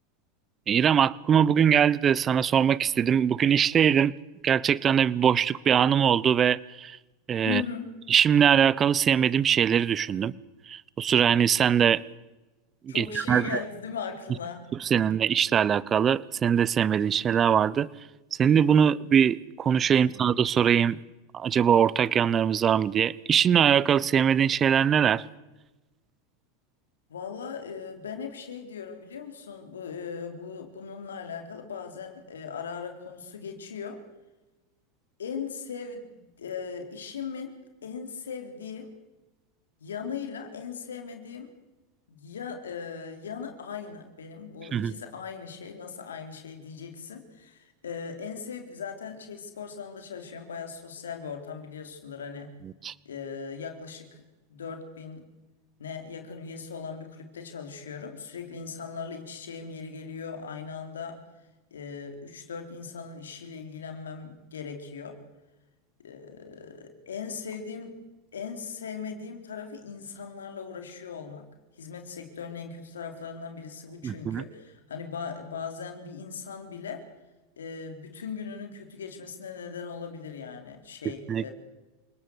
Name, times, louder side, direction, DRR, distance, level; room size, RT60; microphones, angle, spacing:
voice 1, 0.7-4.1 4.4-7.0 7.3-7.6 8.1-10.3 10.7-12.0 12.8-13.6 14.8-17.9 18.3-21.0 21.3-25.2 44.7-44.9 52.8-52.9 74.0-74.4 81.3-81.5, right 8 dB, 30° right, 22 dB, 0.9 m, -22 dB
voice 2, 7.4-7.9 12.9-15.1 19.9-20.2 27.1-34.0 35.2-37.6 37.8-38.9 39.8-41.5 42.1-52.6 53.1-54.2 54.5-55.3 55.8-61.2 61.7-65.2 66.0-67.9 68.3-71.5 71.8-77.0 77.6-81.5, left 6 dB, 90° left, 5 dB, 3.7 m, -39 dB
28.5 x 19.0 x 8.1 m, 1.1 s
hypercardioid pair, 100°, 0 cm